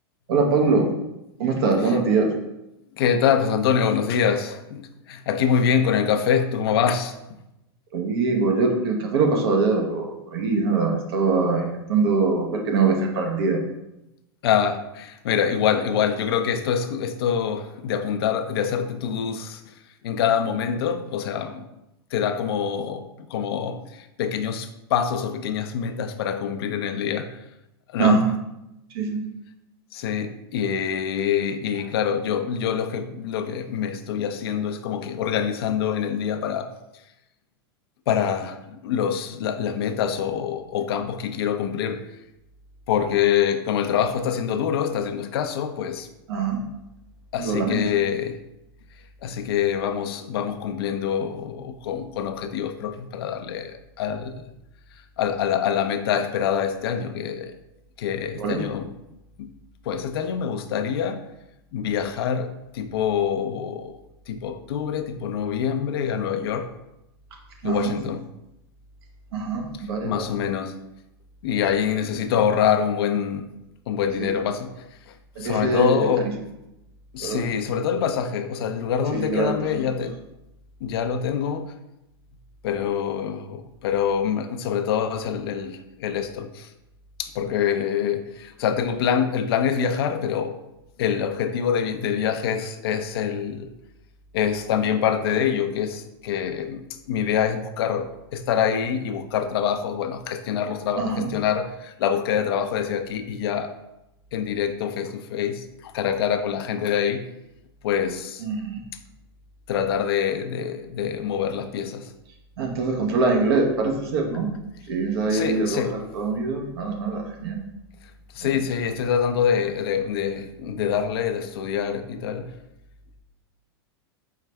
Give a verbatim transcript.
Hola Pablo, ¿cómo estás? Buenos días. ¿Qué tal, José Antonio? Buenos días. Aquí muy bien con el café. ¿Tú cómo vas? Aquí, pues yo el café lo he pasado ya, pero aquí nada, estaba intentando ver qué tengo que hacer para el día. Ah, mira, igual, igual. Yo creo que esto es esto de apuntar, de hacerte to-dos en cada momento, o sea, te da como, como pequeños pasos o pequeñas metas para cumplir en el día, ¿no? Ajá, sí, sí. Sí, y, y claro, yo, yo lo que, lo que me estoy haciendo es como que organizando en el día para para los, la- las metas o, o campos que quiero cumplir. Porque como el trabajo está siendo duro, está siendo escaso, pues Ajá, lo así lamento. que, así que vamos, vamos cumpliendo con, con objetivos propios para darle al, al- a, la, a la meta esperada este año, que, que este Bueno, año, pues este año me gustaría viajar tipo, tipo octubre, tipo noviembre a Nueva York y ajá, Washington. ajá, vale, Más vale. o menos. Y ahí necesito ahorrar un buen, un buen Sí, dinero. Más- es que sí, sobre es, es carísimo, todo, ¿verdad? sí, sobre todo el pasaje. O sea, el lugar Sí, sí, donde claro, el quedarme pasaje, ya, el te, pasaje. ya lo tengo, pero, pero mm, sobre todo es el, el, el esto. Porque, o sea, tengo plan, el plan es viajar, pero el objetivo de, vi- de viaje es, es, el, es también parte de ello, que es que mi idea es buscar, estar ahí y buscar trabajos, bueno, gestionar los trabajos, Ajá, gestionar la búsqueda de trabajo desde aquí y ya en directo, face to face, cara a cara con la gente de ahí, pues ujú. tratar de, de, de mover las piezas. Ah, entonces controla inglés, parece ser, ¿no? Si vienes ahí a vivir Sí, a sí. trabajar a Estados Unidos, nada, nada, genial. Sí, Genial. sí, estoy tratando de, de, de, de darle, de estudiar y tal.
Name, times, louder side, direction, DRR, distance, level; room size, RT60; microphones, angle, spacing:
voice 1, 0.3-0.9 1.4-2.3 7.9-13.6 28.0-28.3 28.9-29.2 31.8-31.9 46.3-46.6 47.4-47.9 58.4-58.7 67.6-68.0 69.3-70.3 74.2-74.3 75.3-76.4 77.2-77.5 79.0-79.9 101.0-101.3 108.4-108.8 112.6-114.5 114.8-117.6 118.4-118.7, right 4 dB, 70° right, 2 dB, 0.9 m, -23 dB
voice 2, 3.0-7.2 14.4-19.6 20.0-21.7 22.1-27.4 27.9-28.2 29.9-36.7 38.1-42.0 42.9-46.1 47.3-48.4 49.2-54.4 55.2-57.5 58.0-58.9 59.4-59.5 59.9-61.2 61.7-66.7 67.6-68.2 70.0-70.8 71.4-73.5 73.9-74.7 75.1-76.3 77.1-80.1 80.8-81.7 82.6-86.7 87.2-90.6 91.0-93.7 94.3-103.7 104.3-107.3 107.8-108.4 109.7-112.1 115.3-115.9 118.3-122.5, left 8 dB, 70° left, 8 dB, 0.4 m, -25 dB
4.6 x 3.2 x 2.2 m, 0.90 s
hypercardioid pair, 105°, 13 cm